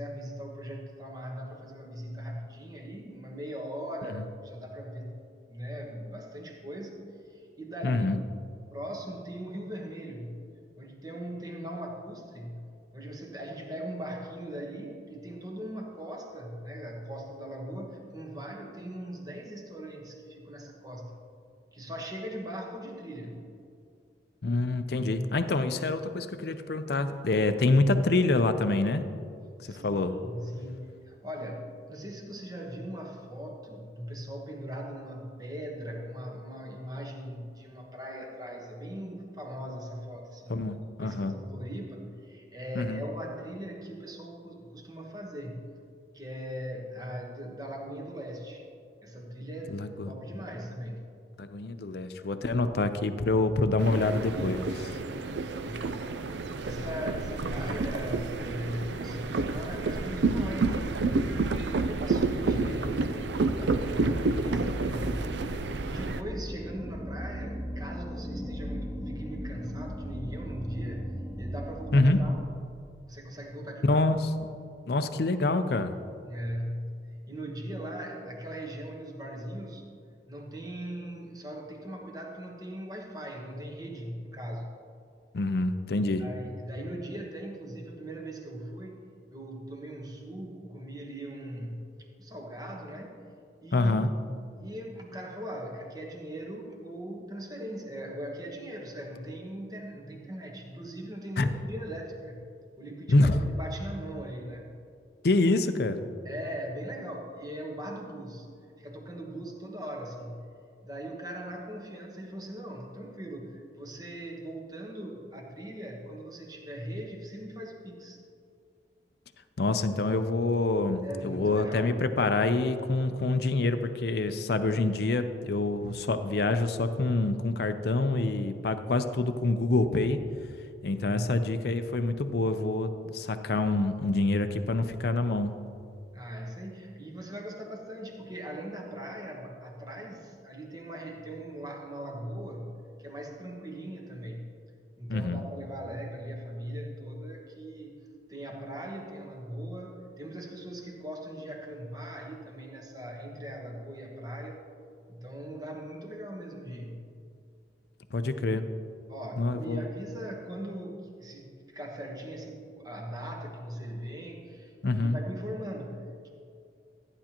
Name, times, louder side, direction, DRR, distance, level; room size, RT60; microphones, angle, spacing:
voice 1, 0.0-5.2 5.5-8.1 8.7-10.4 10.8-21.1 21.7-23.5 29.6-45.7 46.1-48.7 49.0-51.0 55.5-56.0 56.6-61.6 61.8-65.3 65.8-72.4 73.1-74.1 76.2-79.8 80.3-84.7 86.2-89.0 89.3-91.9 92.2-93.2 93.6-102.4 102.8-104.7 106.2-108.5 108.8-110.4 110.8-118.2 121.0-122.0 131.1-131.4 136.1-144.5 145.0-148.0 148.3-154.6 155.1-157.1 159.1-166.3, equal, 20° right, 0 dB, 1.2 m, -40 dB
voice 2, 7.8-8.2 24.4-29.0 29.6-30.1 40.5-41.3 42.8-43.0 49.7-50.1 51.4-55.0 71.9-72.2 73.9-74.2 74.9-75.9 85.3-86.2 93.7-94.1 101.4-101.5 103.1-103.4 105.2-106.0 119.6-130.2 130.8-135.5 145.1-145.4 158.1-158.6 159.4-159.8 164.8-165.2, left 2 dB, 60° left, 10 dB, 0.5 m, -26 dB
sound 1, 53.8-66.2, right 3 dB, 75° right, 0.5 m, -30 dB
sound 2, 61.9-72.5, equal, 5° left, 0.5 m, -38 dB
13.5 x 9.8 x 2.9 m, 2.4 s
head